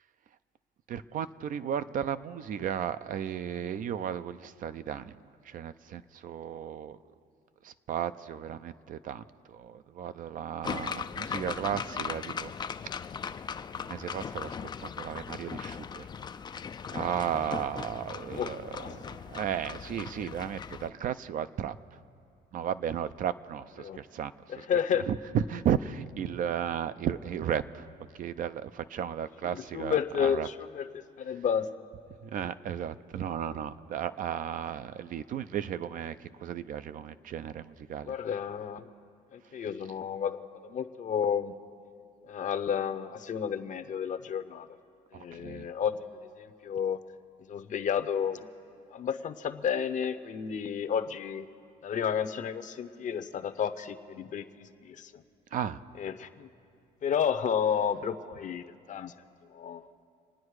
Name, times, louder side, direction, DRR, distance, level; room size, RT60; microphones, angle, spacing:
voice 1, 0.9-5.1 5.4-7.0 7.6-12.5 13.8-16.1 16.9-19.0 19.3-22.0 22.5-24.7 25.1-27.9 28.1-30.5 32.2-38.1 45.1-45.7 55.5-55.8, right 9 dB, 55° right, 12 dB, 0.5 m, -34 dB
sound 1, 10.6-20.9, left 6 dB, 25° left, 0.4 m, -38 dB
voice 2, 18.3-18.9 23.8-24.0 24.5-25.1 29.5-31.7 38.1-38.9 39.3-41.5 42.2-44.8 45.1-47.0 47.5-48.5 48.9-51.4 51.8-55.2 56.0-56.5 57.0-59.1 59.5-59.9, left 8 dB, 50° left, 12 dB, 0.8 m, -31 dB
27.5 x 9.7 x 4.8 m, 2.4 s
cardioid pair, 110°, 17 cm